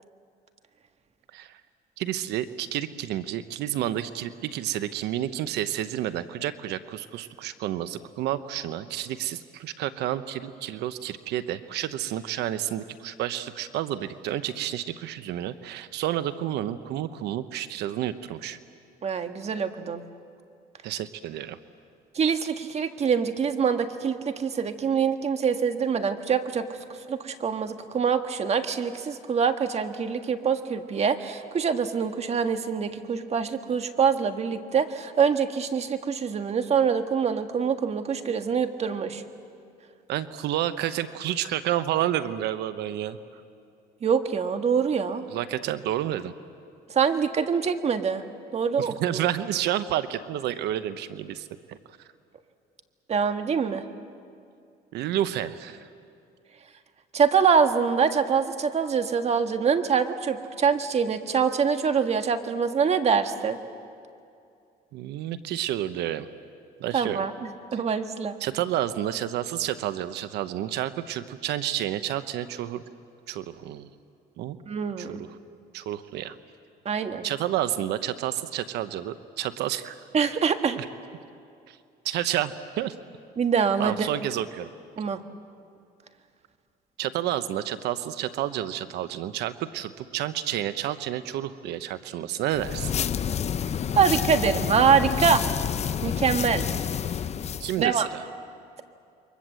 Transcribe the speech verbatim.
Kilisli, kikirik kilimci, Kilizman'daki kilitli kilisede kimliğini kimseye sezdirmeden kucak kucak kuskuslu kuş konması kukumav kuşuna, kişiliksiz kuş kakağın kirli kirloz kirpiye de Kuşadası'nın kuşhanesindeki kuşbaşlı kuşbazla birlikte önce kişnişli kuş üzümünü, sonra da kumlanın kumlu kumlu kuş kirazını yutturmuş. Ha, güzel okudun. Teşekkür ediyorum. Kilisli kikirik kilimci, Kilizman'daki kilitli kilisede kimliğini kimseye sezdirmeden kucak kucak kuskuslu kuş konması kukumav kuşuna, kişiliksiz kulağa kaçan kirli kirpoz kürpiye, Kuşadası'nın kuşhanesindeki kuşbaşlı kuşbazla birlikte önce kişnişli kuş üzümünü, sonra da kumlanın kumlu kumlu kuş kirazını yutturmuş. Ben kulağa kaçan kuluç kakan falan dedim galiba ben ya. Yok ya, doğru ya. Kulağa kaçan doğru mu dedim? Sanki dikkatimi çekmedi. Doğru okudum. Ben de şu an fark ettim. Sanki öyle demişim gibi hissettim. Devam edeyim mi? Lütfen. Çatal ağzında çatalsız çatalcı çatalcının çarpık çırpık çan çiçeğine çalçene çoruluya çarptırmasına ne dersin? Müthiş olur derim. Başlıyorum. Tamam. Başla. Çatal ağzında çatalsız çatalcılı çatalcının çarpık çırpık çan çiçeğine çalçene çoruh çoruh. Hmm. Çoruh. Çoruhlu ya. Aynen. Çatal ağzında çatalsız çatalcılı çatal çaçal. Bir daha tamam, hadi. Son kez okuyorum. Tamam. Çatal ağzında çatalsız çatalcalı çatalcının çarpık çırpık çan çiçeğine çal çene çoruhluya çarptırmasına ne dersin? Harika derim. Harika. Mükemmel. Kim desin?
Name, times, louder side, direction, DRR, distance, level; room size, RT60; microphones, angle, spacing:
voice 1, 2.0-18.6 20.8-21.6 40.1-43.4 45.3-46.3 48.8-51.8 54.9-55.9 64.9-66.3 66.8-67.2 67.7-67.8 68.4-72.8 73.3-73.9 74.4-74.6 75.0-75.4 75.7-76.4 77.2-80.0 80.3-80.4 80.8-80.9 81.7-81.8 82.0-82.9 83.8-84.7 87.0-92.9 97.6-98.2, right 12 dB, 80° right, 12 dB, 1.0 m, -30 dB
voice 2, 19.0-20.0 22.2-26.7 27.1-39.2 44.0-45.2 46.9-48.2 48.5-49.2 53.1-53.8 57.1-63.6 66.9-68.4 74.7-75.2 76.9-77.2 80.1-80.8 83.4-84.1 85.0-85.2 94.0-95.4 96.0-96.7 97.8-98.1, right 6 dB, 40° right, 8 dB, 1.6 m, -24 dB
sound 1, 92.5-97.8, left 8 dB, 40° left, 0.7 m, -29 dB
28.5 x 23.5 x 7.7 m, 2.4 s
cardioid pair, 110°, 17 cm